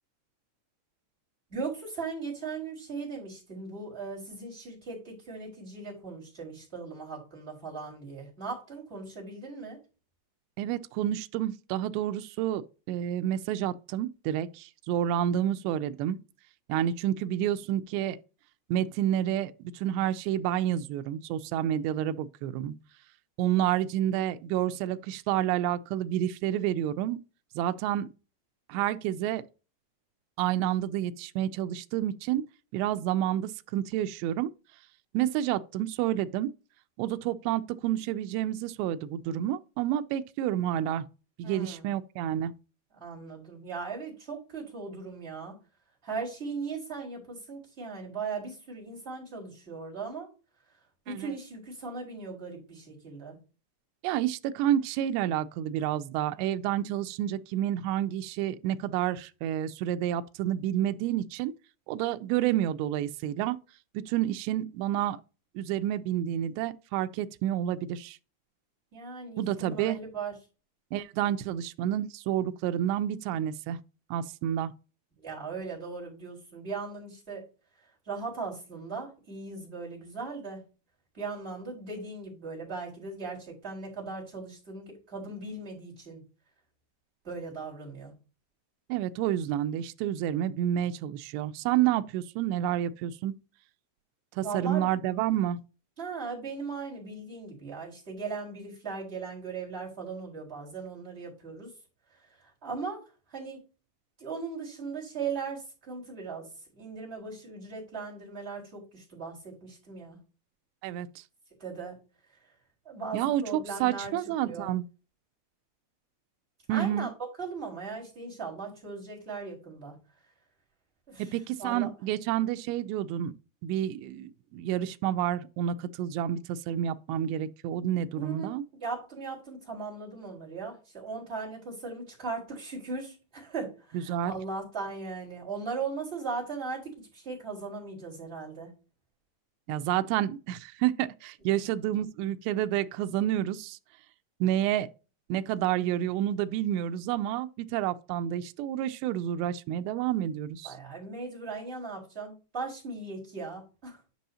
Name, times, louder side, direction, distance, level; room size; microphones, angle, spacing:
voice 1, 1.5-9.8 41.4-41.9 43.0-45.5 46.0-50.3 51.0-53.4 68.9-70.3 75.2-77.4 78.1-80.6 81.2-86.2 87.2-88.1 94.4-94.9 96.0-101.7 102.6-103.0 103.3-103.6 104.2-106.5 106.7-110.2 111.6-111.9 112.9-114.1 114.4-114.7 116.7-117.1 117.4-119.9 121.1-121.3 121.6-121.9 128.2-138.7 141.4-141.5 150.6-154.0, right 4 dB, 15° right, 4.1 m, -38 dB
voice 2, 10.6-12.6 12.9-16.2 16.7-18.2 18.7-22.8 23.4-27.2 27.6-28.1 28.7-29.4 30.4-32.4 32.7-34.5 35.1-36.5 37.0-41.1 41.4-42.5 51.1-51.3 54.0-61.5 61.9-63.6 63.9-65.2 65.6-68.2 69.4-70.0 70.9-73.8 74.1-74.7 88.9-93.3 94.4-95.6 110.8-111.1 113.1-114.8 116.7-117.1 121.2-123.3 123.6-128.6 133.9-134.3 139.7-143.8 144.4-144.9 145.3-150.8, right 11 dB, 85° right, 2.7 m, -29 dB
10.5 x 5.4 x 2.8 m
omnidirectional pair, 4.9 m